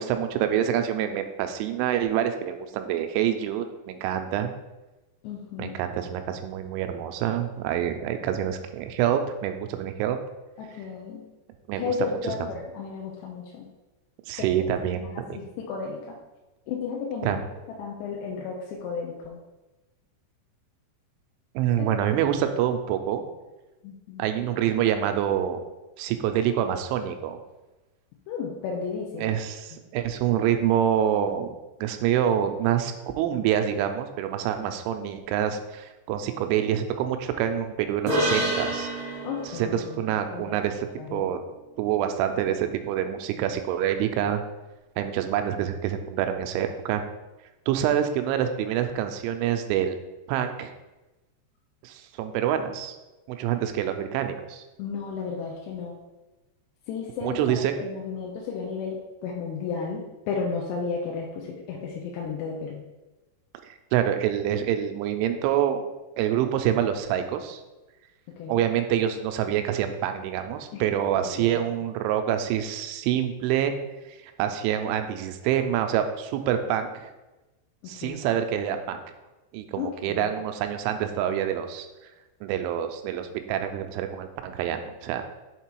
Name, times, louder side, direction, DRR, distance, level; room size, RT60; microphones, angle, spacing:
voice 1, 0.0-4.5 5.6-10.2 11.7-11.9 14.3-15.4 17.2-17.4 21.6-23.3 24.2-25.6 26.0-27.4 29.2-31.5 31.8-38.9 39.5-40.8 41.1-41.4 41.8-44.4 45.0-47.0 47.7-50.0 50.3-50.7 51.8-53.0 53.3-54.6 57.2-57.8 63.7-65.8 66.2-67.6 68.5-73.7 74.4-77.1 77.9-79.0 79.5-81.9 82.4-85.2, right 10 dB, 85° right, 7 dB, 2.9 m, -26 dB
voice 2, 5.2-5.7 10.6-11.2 11.7-13.7 14.4-14.7 15.0-16.2 16.7-17.4 17.7-19.4 21.9-22.0 23.8-24.2 28.3-29.3 39.2-40.6 41.0-41.3 54.8-56.0 56.9-62.8 68.4-68.6 70.7-70.8 71.3-71.6 77.8-78.2 79.8-80.3, left 5 dB, 80° left, -1 dB, 2.6 m, -34 dB
sound 1, 38.1-41.5, equal, 65° right, 1.3 m, -30 dB
7.4 x 3.6 x 4.6 m, 1.1 s
omnidirectional pair, 5.5 m